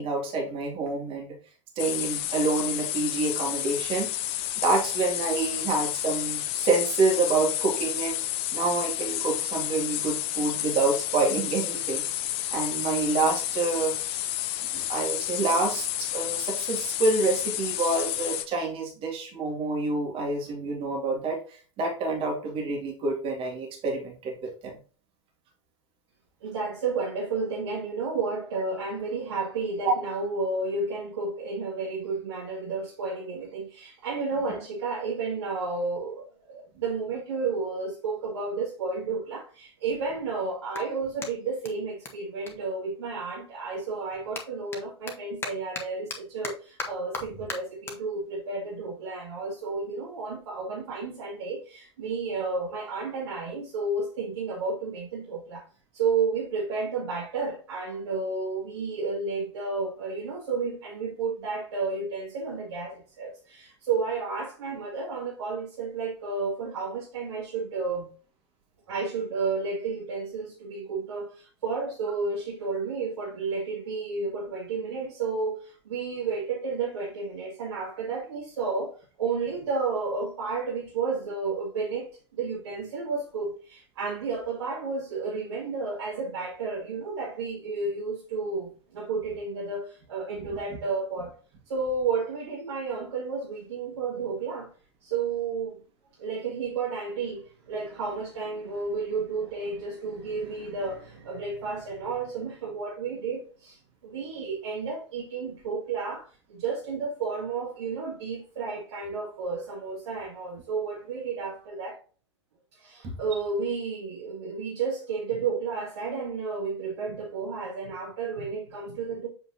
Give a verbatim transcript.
outside my home and staying in, alone in a P G accommodation. That's when I had some senses about cooking, and now I can cook some really good food without spoiling anything. And my last, uh, I would say, last uh, successful recipe was a Chinese dish momo. You, I assume you know about that. That turned out to be really good when I experimented with them. That's a wonderful thing, and you know what? Uh, I'm very happy that now uh, you can cook in a very good manner without spoiling anything. And you know, Vanchika, even now, the moment you uh, spoke about the spoiled dhokla, even uh, I also did the same experiment uh, with my aunt. I so I got to know one of my friends said, "Yeah, there is such a uh, simple recipe to prepare the dhokla," and also you know on fi- one fine Sunday, me, uh, my aunt and I, so was thinking about to make the dhokla. So we prepared the batter and uh, we uh, laid the uh, you know so we and we put that uh, utensil on the gas itself. So I asked my mother on the call itself, like uh, for how much time I should uh, I should uh, let the utensils to be cooked on for. So she told me for let it be for twenty minutes. So we waited till the twenty minutes, and after that we saw only the uh, part which was uh, beneath the utensil was cooked, and the upper part was uh, remained uh, as a batter. You know that we uh, used to uh, put it into the uh, into that uh, pot. So what we did, my uncle was waiting for dhokla. So like he got angry, like how much time uh, will you two take just to give me the uh, breakfast and all. So what we did, we end up eating dhokla just in the form of you know deep fried kind of uh, samosa and all. So what we did after that, uh, we we just kept the dhokla aside and uh, we prepared the pohas, and after when it comes to the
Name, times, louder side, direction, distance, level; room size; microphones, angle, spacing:
voice 1, 0.0-1.4 1.8-4.1 4.6-8.2 8.5-12.0 12.5-13.9 14.7-24.3 24.6-24.7 29.8-29.9 113.0-113.2, right 3 dB, 40° right, 2.3 m, -27 dB
sound 1, 1.8-18.4, left 13 dB, 40° left, 0.7 m, -31 dB
voice 2, 26.4-55.6 55.9-68.1 68.9-91.4 91.7-94.7 95.0-95.8 96.2-112.0 112.8-119.3, right 4 dB, 70° right, 2.3 m, -32 dB
Clapping, 39.4-43.4 43.7-50.4, left 3 dB, 15° left, 1.5 m, -41 dB
7.5 x 5.3 x 2.8 m
figure-of-eight pair, 95°, 15 cm